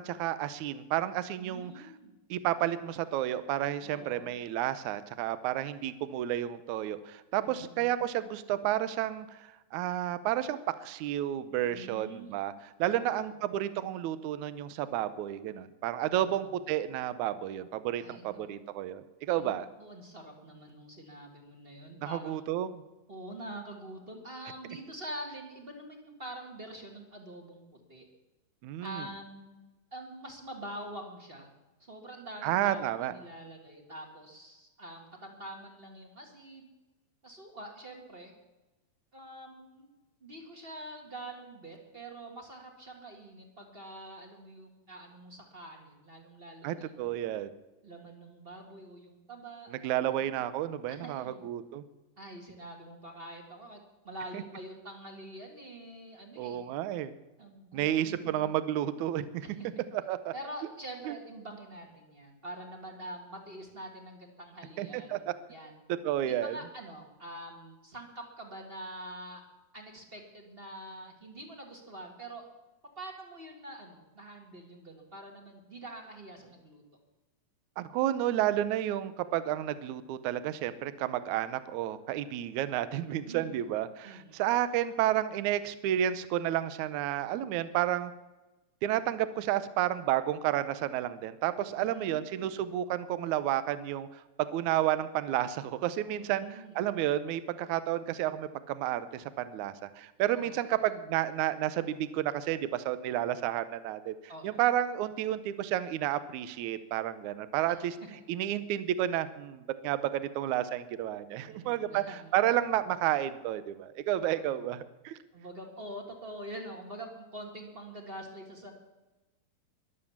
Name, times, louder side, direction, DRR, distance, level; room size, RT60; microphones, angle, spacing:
voice 1, 0.0-1.7 2.3-9.3 9.7-19.7 22.1-22.8 28.6-29.1 32.4-33.1 46.6-47.5 49.8-51.8 56.4-57.1 57.7-59.5 59.9-60.3 61.1-61.2 64.8-65.3 66.0-66.6 77.8-88.1 88.8-104.2 104.4-108.0 108.3-115.2, right 12 dB, 75° right, 13 dB, 1.8 m, -31 dB
voice 2, 1.4-2.1 3.8-4.3 7.4-8.0 11.7-12.4 12.9-13.3 16.1-16.5 18.0-18.4 19.3-19.5 19.8-22.4 23.1-27.6 27.9-28.1 28.8-29.6 29.9-31.5 31.8-36.7 37.2-38.3 39.1-39.9 40.2-47.1 47.8-50.4 50.9-51.4 52.2-56.6 57.4-58.6 59.4-59.8 60.3-65.8 66.2-69.4 69.7-72.5 73.0-76.8 83.3-83.6 84.0-84.4 91.7-92.6 96.1-96.8 100.3-101.0 104.3-104.6 108.1-108.2 111.4-112.5 114.2-114.7 115.3-118.7, right 1 dB, 30° right, 2 dB, 1.2 m, -45 dB
22.5 x 7.5 x 7.2 m, 1.1 s
omnidirectional pair, 4.2 m